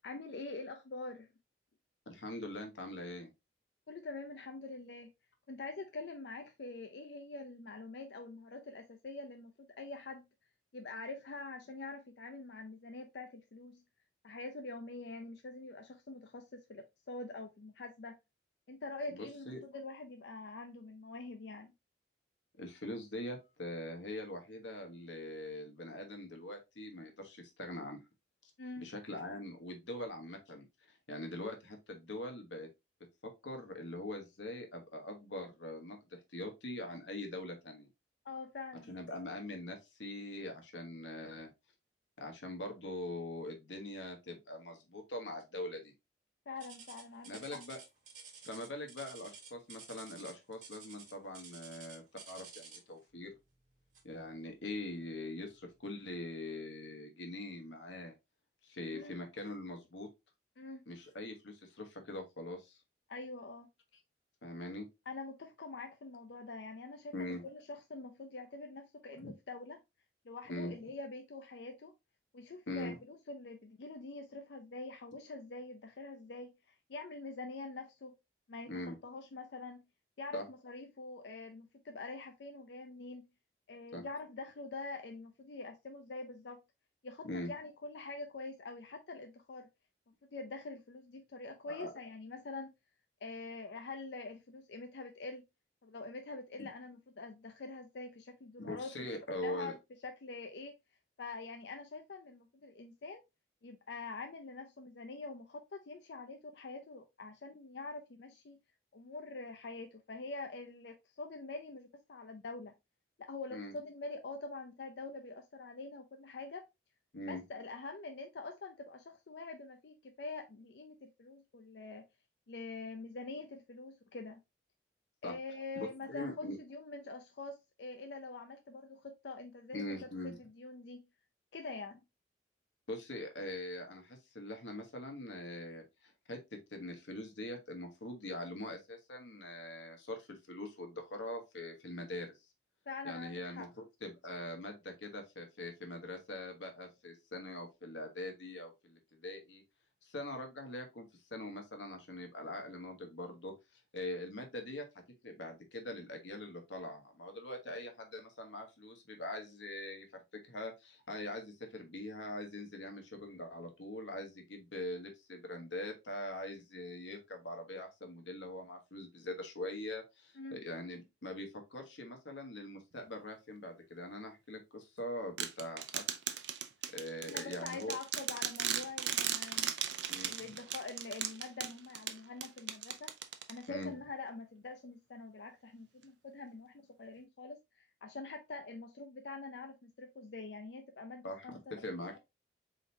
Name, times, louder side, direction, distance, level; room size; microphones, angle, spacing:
voice 1, 0.0-1.3 3.9-5.1 5.5-10.2 10.7-13.8 14.2-18.2 18.7-21.7 28.6-28.9 38.2-38.9 46.5-47.6 58.9-59.2 60.6-60.8 63.1-63.7 65.1-69.8 70.2-71.9 72.3-78.1 78.5-79.8 80.2-83.3 83.7-86.6 87.0-89.7 90.3-92.7 93.2-95.4 95.8-98.9 99.4-99.8 100.0-100.7 101.2-103.2 103.6-108.6 108.9-112.7 113.2-116.6 117.2-122.0 122.5-124.4 125.2-131.1 131.5-132.0 142.9-143.7 170.4-170.6 177.3-179.7 180.3-183.1 183.5-191.7 192.1-192.2, left 3 dB, 70° left, 0.5 m, -45 dB
voice 2, 2.1-3.3 19.1-19.6 22.6-28.0 28.8-30.6 31.1-32.7 33.2-37.9 38.9-41.5 42.2-45.9 47.3-47.8 48.4-53.3 54.0-58.1 58.6-60.1 60.9-62.8 64.4-64.9 67.1-67.4 69.2-69.3 70.5-70.7 72.7-73.0 78.7-79.0 80.3-80.4 83.9-84.0 87.2-87.5 91.6-91.9 96.6-96.7 98.6-99.7 113.5-113.7 117.1-117.4 125.2-125.3 125.8-126.6 129.7-130.3 132.9-136.4 136.7-142.3 143.0-149.6 150.0-151.0 151.3-153.5 153.9-154.8 155.2-160.2 160.5-176.1 176.9-177.9 180.1-180.3 183.7-183.9 191.2-192.2, left 1 dB, 90° left, 1.1 m, -43 dB
sound 1, 46.6-53.0 53.9-54.2 54.7-54.9 55.5-55.6, right 5 dB, 45° right, 1.3 m, -52 dB
sound 2, 175.4-183.8, right 9 dB, 75° right, 0.5 m, -37 dB
4.2 x 3.8 x 2.7 m
head